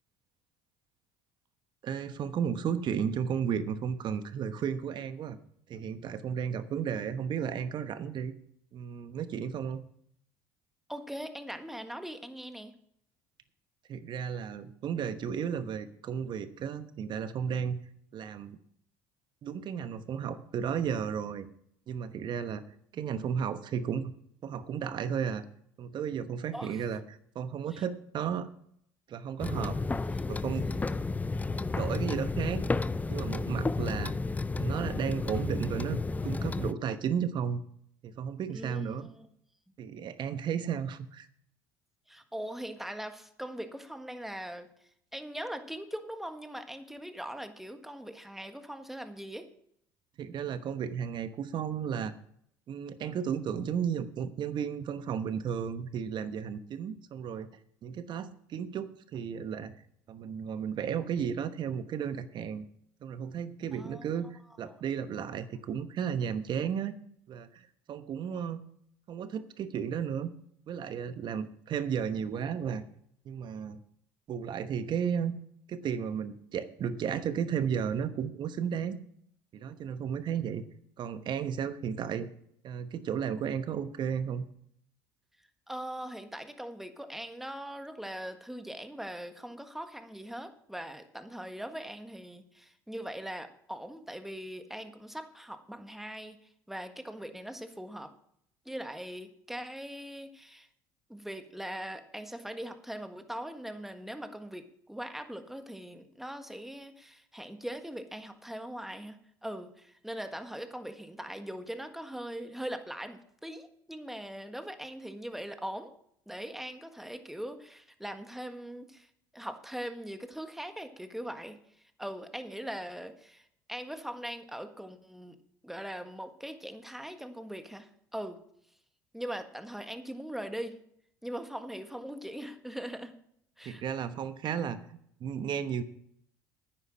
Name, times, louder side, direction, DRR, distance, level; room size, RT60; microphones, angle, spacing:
voice 1, 1.8-5.4 5.7-8.3 8.7-9.8 13.9-17.8 18.1-18.6 19.4-21.5 21.9-22.6 22.9-24.1 24.4-25.4 25.8-28.5 29.1-29.8 30.3-30.7 31.8-32.6 33.1-34.1 34.6-37.6 38.0-39.1 39.8-41.3 50.2-52.1 52.7-57.5 57.8-59.7 60.1-62.7 63.0-67.0 67.3-68.6 69.1-70.3 70.7-72.8 73.2-73.8 74.3-75.3 75.7-79.0 79.5-80.7 81.0-82.3 82.6-84.4 133.6-135.8, right 7 dB, 50° right, 11 dB, 1.1 m, -34 dB
voice 2, 10.9-12.7 26.5-26.8 27.7-27.8 30.1-30.3 30.6-30.8 31.4-31.9 38.5-39.3 42.1-44.7 45.1-49.5 63.7-64.3 64.7-64.8 85.7-96.4 96.7-98.1 98.6-100.7 101.1-115.9 116.3-121.6 122.0-125.4 125.6-128.4 129.1-130.8 131.2-133.1 133.6-133.8, right 1 dB, 5° right, 7 dB, 1.6 m, -41 dB
sound 1, 29.4-36.7, left 3 dB, 15° left, 0.5 m, -32 dB
9.8 x 9.0 x 6.2 m, 0.67 s
hypercardioid pair, 70°, 10 cm